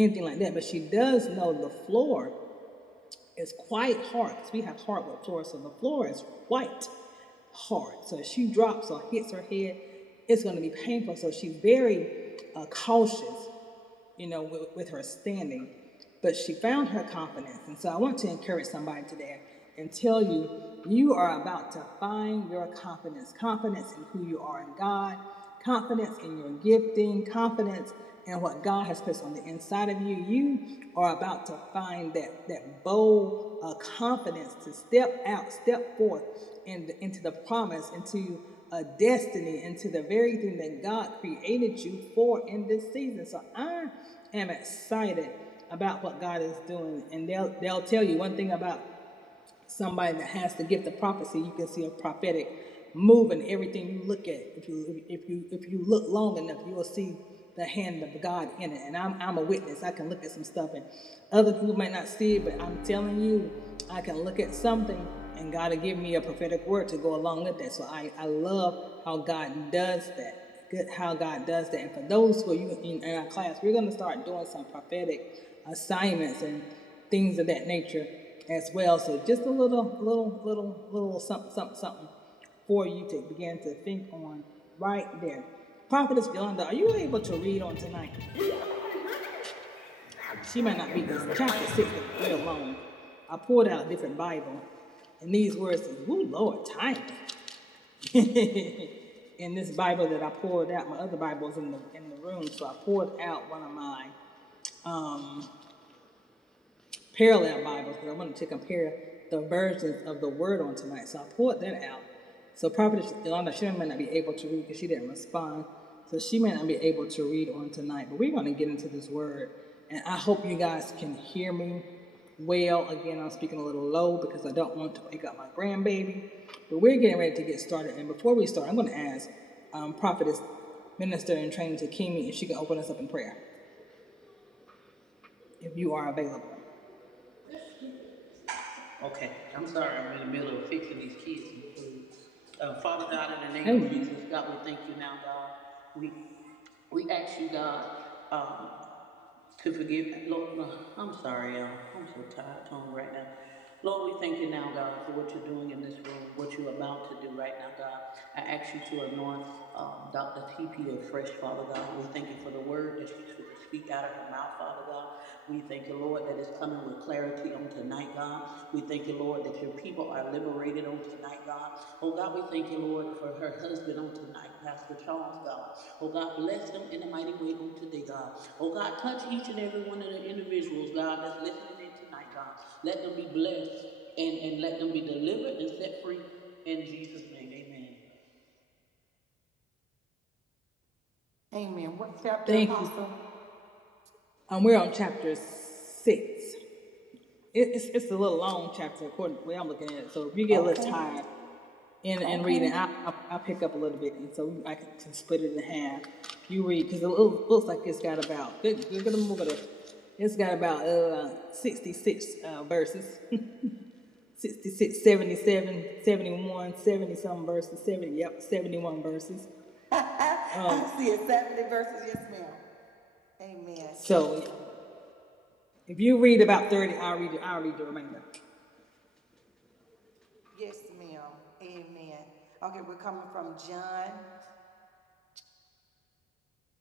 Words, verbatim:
anything like that, but she does know the floor is quite hard, because we have hardwood floors, so the floor is quite hard. So if she drops or hits her head, it's going to be painful. So she's very uh, cautious, you know, with, with her standing. But she found her confidence. And so I want to encourage somebody today and tell you, you are about to find your confidence. Confidence in who you are in God, confidence in your gifting, confidence in what God has put on the inside of you. You are about to find that, that bold uh, confidence to step out, step forth in the, into the promise, into a destiny, into the very thing that God created you for in this season. So I am excited about what God is doing. And they'll, they'll tell you one thing about somebody that has the gift of prophecy. You can see a prophetic move in everything you look at. If you, if you, if you look long enough, you will see the hand of God in it. And I'm, I'm a witness. I can look at some stuff and other people might not see it, but I'm telling you, I can look at something and God will give me a prophetic word to go along with that. So I, I love how God does that. Good, how God does that. And for those who are you in, in our class, we're going to start doing some prophetic assignments and things of that nature as well. So just a little, little, little, little something, something, something for you to begin to think on right there. Prophetess Yolanda, are you able to read on tonight? She might not be this. Chapter six is real long. I pulled out a different Bible, and these words say, "Ooh, Lord, tiny." In this Bible that I pulled out, my other Bible's in the in the room, so I pulled out one of my um, parallel Bibles because I wanted to compare the versions of the Word on tonight. So I pulled that out. So Prophetess Yolanda, she might not be able to read because she didn't respond. So she may not be able to read on tonight, but we're going to get into this word. And I hope you guys can hear me well. Again, I'm speaking a little low because I don't want to wake up my grandbaby. But we're getting ready to get started. And before we start, I'm going to ask um, Prophetess, Minister in Training Takimi if she can open us up in prayer, if you are available. Okay. I'm sorry. I'm in the middle of fixing these kids some food. Uh, Father God, in the name Amen. of Jesus, God, we thank you now, God. We we ask you, God, um, to forgive. Lord, I'm sorry, y'all. I'm so tired, tongue right now. Lord, we thank you now, God, for what you're doing in this room, what you're about to do right now, God. I ask you to anoint um, Doctor T P afresh, Father God. We thank you for the word that she's going to speak out of her mouth, Father God. We thank you, Lord, that it's coming with clarity on tonight, God. We thank you, Lord, that your people are liberated on tonight, God. Oh, God, we thank you, Lord, for her husband on tonight, Pastor Charles, God. Oh, God, bless them in a mighty way on today, God. Oh, God, touch each and every one of the individuals, God, that's listening in tonight, God. Let them be blessed and, and let them be delivered and set free in Jesus' name. Amen. Amen. What chapter, Thank Apostle? You. Um, we're on chapter six. It, it's it's a little long chapter according to the way I'm looking at it. So if you get okay. a little tired in, in okay. reading, I, I'll, I'll pick up a little bit, and so I can, can split it in half. You read because it looks like it's got about it's got about uh, sixty-six uh, verses, sixty-six, seventy-seven, seventy-one, seventy some verses, seventy, yep, seventy-one verses. um, I see it, seventy verses, yes, ma'am. Amen. So, if you read about thirty, I'll read it. I'll read the remainder. Yes, ma'am. Amen. Okay, we're coming from John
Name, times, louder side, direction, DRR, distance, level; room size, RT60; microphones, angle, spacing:
voice 1, 0.0-2.3 3.4-6.2 6.5-6.9 7.5-9.8 10.3-12.1 12.5-13.4 14.2-15.7 16.2-19.4 19.8-20.5 20.8-25.2 25.6-27.8 28.3-33.3 33.6-38.4 38.7-45.3 45.7-48.8 49.7-57.2 57.6-63.5 63.9-65.1 65.4-68.8 69.0-70.3 70.7-76.6 77.1-78.1 78.5-82.1 82.7-84.4 84.8-85.4 85.9-88.1 89.4-89.6 90.4-92.8 93.3-94.6 95.2-97.6 98.0-98.9 99.4-104.1 104.6-105.5 106.9-108.9 109.3-112.0 112.6-115.7 116.1-119.5 119.9-121.8 122.4-129.3 129.7-130.4 131.0-134.4 134.7-134.9 135.5-137.4 141.6-141.9 143.6-144.1 192.5-192.9 194.5-196.6 197.5-201.2 202.0-202.9 203.3-209.9 210.2-213.8 214.4-219.5 220.5-220.8 223.8-224.5 225.9-228.2, equal, 5° left, 7 dB, 0.3 m, -29 dB
sound 1, 62.3-67.2, left 3 dB, 55° left, 1.2 m, -43 dB
sound 2, 86.8-89.5 89.8-92.6, left 4 dB, 85° left, 1.0 m, -35 dB
voice 2, 137.4-145.5 145.9-146.6 146.9-148.8 149.6-186.2 186.7-188.0, right 6 dB, 80° right, 3 dB, 0.8 m, -36 dB
voice 3, 191.5-193.1 200.5-200.9 202.2-202.7 219.9-222.6 223.4-224.0 230.6-232.2 232.6-234.3, right 7 dB, 45° right, 8 dB, 0.6 m, -33 dB
13.0 x 6.7 x 4.5 m, 2.7 s
cardioid pair, 110°, 17 cm